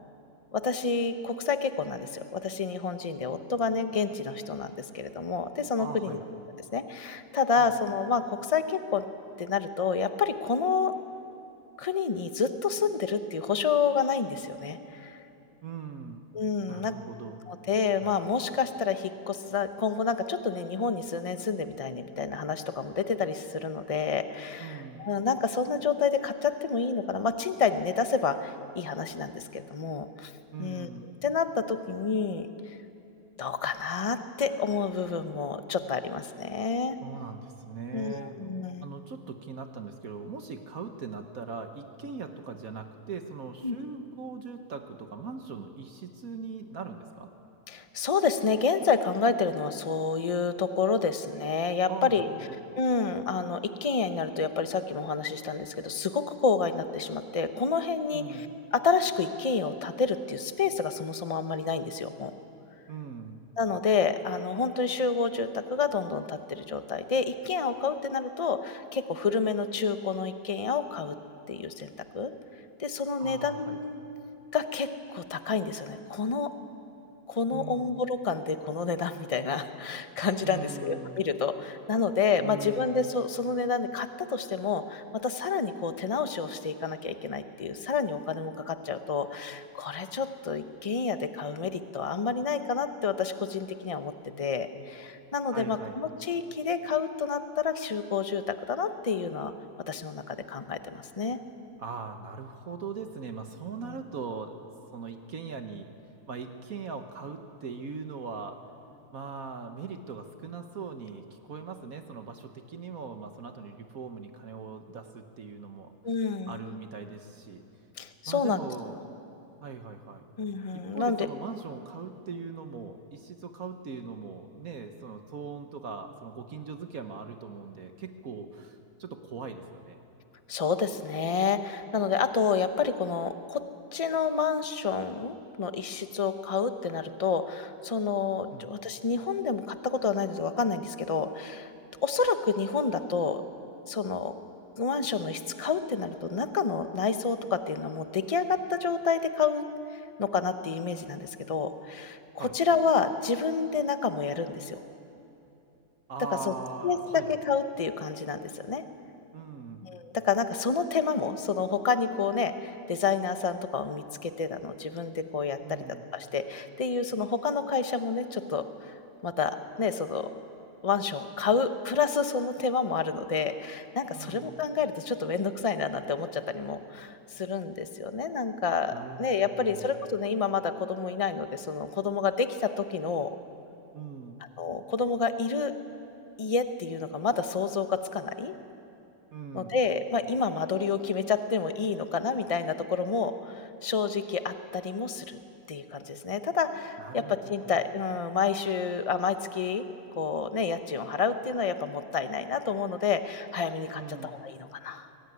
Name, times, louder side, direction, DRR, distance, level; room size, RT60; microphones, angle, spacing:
voice 1, 0.5-6.2 6.7-9.0 9.4-10.9 11.8-15.2 16.3-16.9 17.5-30.3 30.6-30.9 31.2-32.5 33.4-37.0 37.9-38.9 43.6-43.8 47.7-52.3 52.8-58.5 58.7-62.3 63.6-71.2 71.5-72.3 72.8-74.0 74.5-76.5 77.3-99.5 99.9-101.4 103.8-104.0 116.0-116.6 118.0-118.6 120.4-121.3 130.5-133.6 133.9-141.7 142.0-143.4 143.9-144.3 144.8-149.7 149.9-154.8 156.5-156.6 156.8-158.8 159.8-165.8 166.1-170.3 170.8-183.4 184.6-185.7 186.4-188.5 189.5-195.4 195.7-199.9 200.2-205.1, left 5 dB, 30° left, 9 dB, 0.8 m, -29 dB
voice 2, 5.8-6.2 7.6-7.7 15.6-16.3 16.7-17.4 18.0-18.1 24.6-25.0 30.5-31.1 37.0-38.6 38.8-47.3 51.9-52.6 58.1-58.5 62.9-63.4 73.2-73.8 77.5-78.0 80.4-81.2 82.4-83.1 95.5-96.0 101.8-104.5 104.9-105.9 106.3-108.6 109.1-115.9 116.5-117.6 118.3-118.9 119.6-120.2 120.7-130.0 138.5-138.7 152.4-152.5 156.1-157.4 159.3-159.8 165.6-166.0 174.1-174.6 178.9-180.0 183.9-184.4 189.3-189.8 197.0-197.8 203.9-204.4, right 5 dB, 65° right, 6 dB, 1.6 m, -40 dB
23.0 x 19.0 x 9.5 m, 2.8 s
omnidirectional pair, 1.7 m